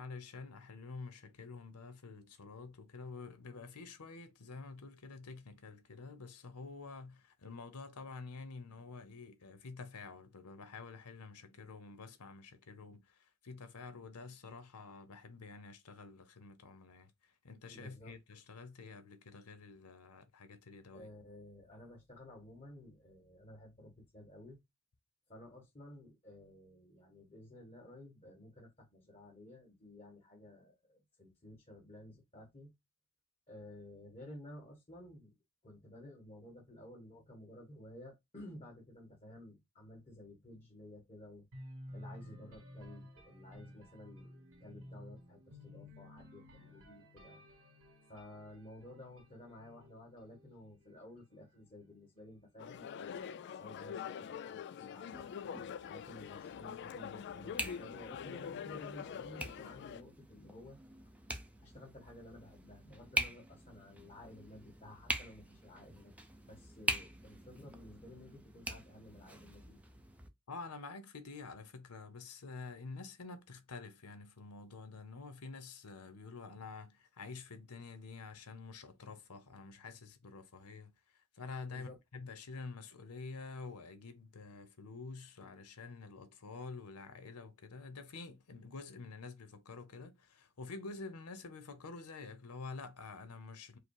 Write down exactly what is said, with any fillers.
علشان احل لهم مشاكلهم بقى في الاتصالات وكده، وبيبقى فيه شوية زي ما تقول كده تكنيكال كده. بس هو الموضوع طبعا يعني ان هو ايه، في تفاعل، ببقى بحاول احل مشاكلهم وبسمع مشاكلهم في تفاعل، وده الصراحة بحب يعني اشتغل خدمة عملاء يعني. انت شايف ايه؟ بالظبط. انت اشتغلت ايه قبل كده غير ال- الحاجات اليدوية؟ آه، انا بشتغل عموما. آه، انا بحب اربي كلاب قوي. فانا اصلا آه، يعني باذن الله قريب ممكن افتح مزرعه ليا، دي يعني حاجه في الفيوتشر بلانز بتاعتي. آه، غير ان انا اصلا كنت بادئ الموضوع ده في الاول ان هو كان مجرد هوايه. بعد كده انت فاهم، عملت زي بيج ليا كده و- اللي عايز يجرب كلب، اللي عايز مثلا الكلب بتاعه يقعد في حته استضافه، حد يهتم بيه كده. فالموضوع ده هو ابتدى معايا واحده واحده، ولكن هو في الاول وفي الاخر زي بالنسبه لي، انت فاهم، آه، سايد هاسل كده بتجيب معاك ايتمز بتخليك تكون مستقر. ولكن ده برضه ما يجيش قوي يوصلني لنقطه اللي هو اشتغل في الحاجة اللي أنا بحبها، بغض النظر أصلا عن العائد المادي بتاعها، حتى لو مفيش عائد مادي. بس الخبرة بالنسبة لي ممكن تكون ساعات أهم من العائد المادي. اه انا معاك في دي على فكرة، بس آه، الناس هنا بتختلف يعني في الموضوع ده. ان هو في ناس آه، بيقولوا انا عايش في الدنيا دي عشان مش اترفه، انا مش حاسس بالرفاهية، فانا دايما بالظبط. بحب اشيل المسؤولية واجيب آه، فلوس علشان الاطفال والعائلة وكده. ده في جزء من الناس بيفكروا كده، وفي جزء من الناس بيفكروا زيك اللي هو لا انا مش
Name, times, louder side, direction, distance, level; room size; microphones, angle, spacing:
voice 1, 0.0-21.1 70.5-93.8, left 4 dB, 85° left, 0.8 m, -48 dB
voice 2, 17.7-18.1 20.9-24.6 25.3-32.7 33.5-35.3 35.6-41.5 41.9-47.4 48.1-55.4 55.9-60.8 61.6-66.1 66.5-70.0 81.7-82.0, left 1 dB, 30° left, 1.3 m, -54 dB
sound 1, 41.5-51.3, left 1 dB, 65° right, 1.2 m, -54 dB
sound 2, 52.6-60.0, left 7 dB, 50° left, 0.3 m, -45 dB
sound 3, 55.1-70.3, right 1 dB, 5° right, 0.5 m, -44 dB
4.9 x 2.0 x 4.7 m
head